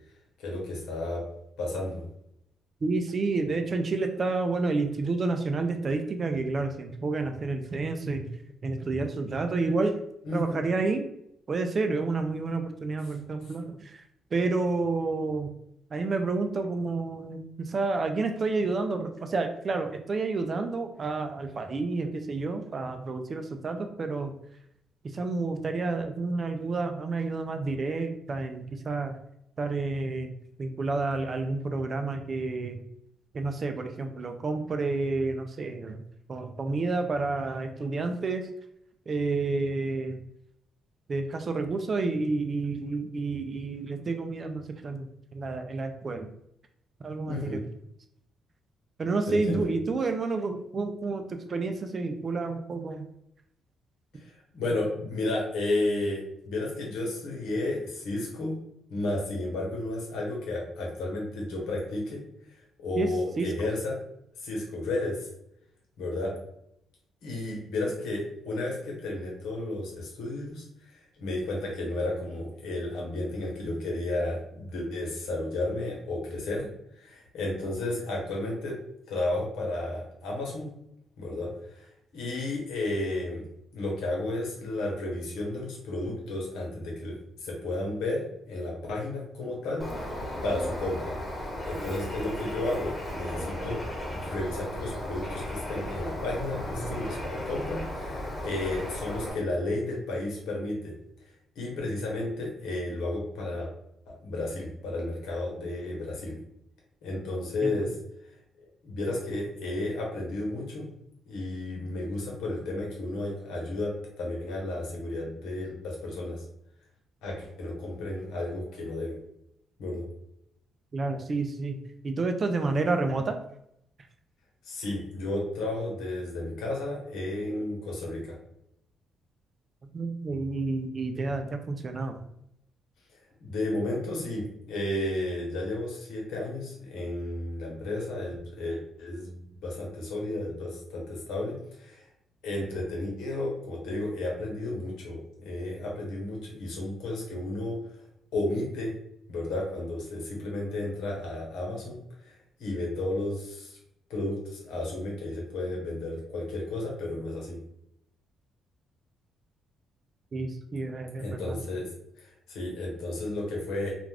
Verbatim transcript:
qué es lo que está pasando. Sí, sí, de hecho en Chile está, bueno, el Instituto Nacional de Estadística, que claro, se enfoca en hacer el censo y en estudiar sus datos, igual trabajaría ahí, puede ser, es una muy buena oportunidad, por ejemplo, pero ahí me pregunto como, o sea, ¿a quién estoy ayudando? O sea, claro, estoy ayudando a- al país, qué sé yo, a producir esos datos, pero quizás me gustaría una ayuda, una ayuda más directa, en quizás estar eh, vinculada a, a algún programa que, que, no sé, por ejemplo, compre, no sé, co- comida para estudiantes eh, de escasos recursos y, y, y, y- y les dé comida, no sé, en la, en la escuela. Algo más Ujú, directo. Pero no te sé, ¿y tú, entiendo. y tú, hermano, cómo, cómo tu experiencia se vincula un poco? Bueno, mira, eh, vieras que yo estudié Cisco, más sin embargo no es algo que a- actualmente yo practique ¿Qué es o Cisco? ejerza Cisco redes, ¿verdad? Y vieras que una vez que terminé todos los estudios, me di cuenta que no era como el ambiente en el que yo quería de- desarrollarme o crecer. Entonces, actualmente trabajo para Amazon, ¿verdad? Y eh, lo que hago es la revisión de los productos antes de que se puedan ver en la página como tal para su compra. Entonces, ¿qué es lo que yo hago? Necesito revisar que los productos que estén en la página visibles para compra eh, son los que la ley del país permite. Y precisamente eh, lo hago para Brasil, para el mercado de Brasil. Entiendo. Entonces, vieras que he aprendido mucho y me gusta por el tema de que uno ay- ayuda t- también a la seguridad de las personas, a que no compren algo que no deben, ¿verdad? Claro, sí, sí. ¿Y todo esto es de manera remota? Sí, yo trabajo desde mi casa en Costa Rica. Y, y te ha, te ha funcionado. De momento sí, eh, ya llevo siete años en la empresa, el- eh, es bastante sólida, es bastante estable. Entretenido, como te digo, he aprendido mucho, he aprendido mucho y son cosas que uno omite, ¿verdad? Cuando usted simplemente entra a Amazon y ve todos los productos, asume que ahí se puede vender cualquier cosa, pero no es así. Sí, sí, es, es verdad. Entonces, sí, entonces lo que fue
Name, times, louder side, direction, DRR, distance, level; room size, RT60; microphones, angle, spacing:
voice 1, 0.4-1.2 1.6-2.0 10.2-10.6 47.2-47.6 49.3-49.7 54.5-58.5 58.9-62.2 62.8-64.0 64.4-65.3 66.0-66.3 67.2-76.7 76.9-78.8 79.1-80.7 81.2-83.4 83.7-90.1 90.4-91.1 91.6-93.8 94.1-100.9 101.5-103.7 104.2-106.4 107.0-107.9 108.8-110.9 111.3-116.4 117.2-119.2 119.8-120.0 124.6-128.3 133.4-141.5 141.8-142.0 142.4-147.8 148.3-148.9 149.3-152.0 152.2-152.3 152.6-153.8 154.1-157.6 161.2-161.9 162.2-163.9, left 2 dB, 90° left, -2 dB, 1.0 m, -32 dB
voice 2, 2.8-8.3 8.6-9.9 10.3-11.0 11.5-14.0 14.3-15.5 15.9-24.3 25.1-29.2 29.6-30.3 30.6-32.8 33.3-36.0 36.3-38.4 39.1-40.2 41.1-45.1 45.3-46.3 47.0-47.6 49.0-53.1 63.0-63.1 63.4-63.5 107.6-107.8 120.9-121.8 122.0-123.4 129.9-132.2 160.3-161.5, right 3 dB, 40° right, 6 dB, 0.4 m, -30 dB
Bird, 89.8-99.3, left 1 dB, 20° left, 1.2 m, -35 dB
2.4 x 2.3 x 3.3 m, 0.76 s
cardioid pair, 90°, 0 cm